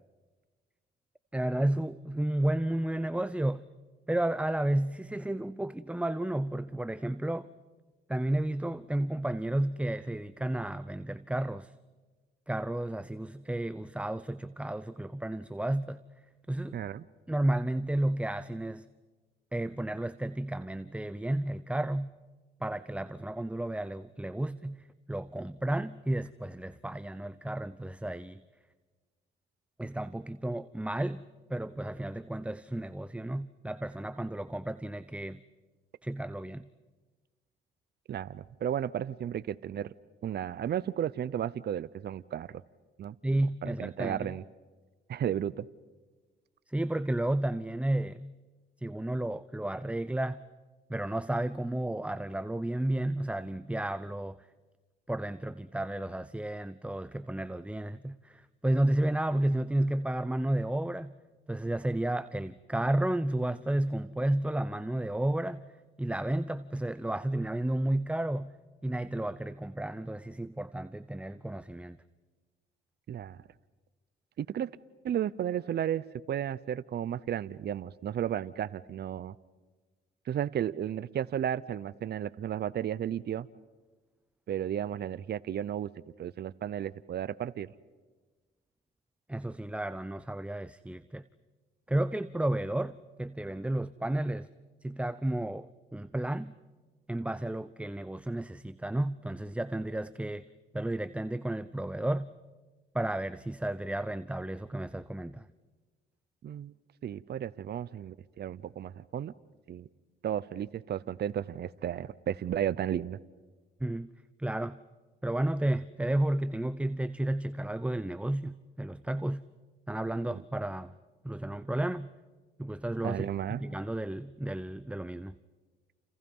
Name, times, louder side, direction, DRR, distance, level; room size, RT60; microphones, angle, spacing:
voice 1, 1.3-3.6 4.1-7.5 8.1-11.7 12.5-16.0 16.5-16.8 17.3-18.9 19.5-22.1 22.6-28.4 29.8-35.4 36.0-36.7 43.2-44.3 46.7-48.3 48.8-50.4 50.9-54.4 55.1-61.1 61.5-65.6 66.0-68.5 68.8-72.0 89.3-91.2 91.9-94.5 94.8-96.6 97.1-100.4 100.7-102.3 102.9-105.4 113.8-114.1 114.4-114.8 115.2-119.4 119.9-120.9 121.2-122.1 122.6-125.3, right 1 dB, 5° right, 14 dB, 0.7 m, -32 dB
voice 2, 16.7-17.0 38.1-39.9 40.2-42.6 43.0-43.1 43.6-44.4 45.1-45.7 73.1-73.4 74.4-74.7 75.0-79.3 80.3-83.5 84.5-85.9 86.2-87.7 106.4-106.7 107.0-109.3 109.7-109.9 110.2-113.2 120.3-120.4 123.0-123.6, right 10 dB, 55° right, 16 dB, 0.8 m, -33 dB
29.5 x 29.0 x 5.6 m, 1.3 s
cardioid pair, 90°, 20 cm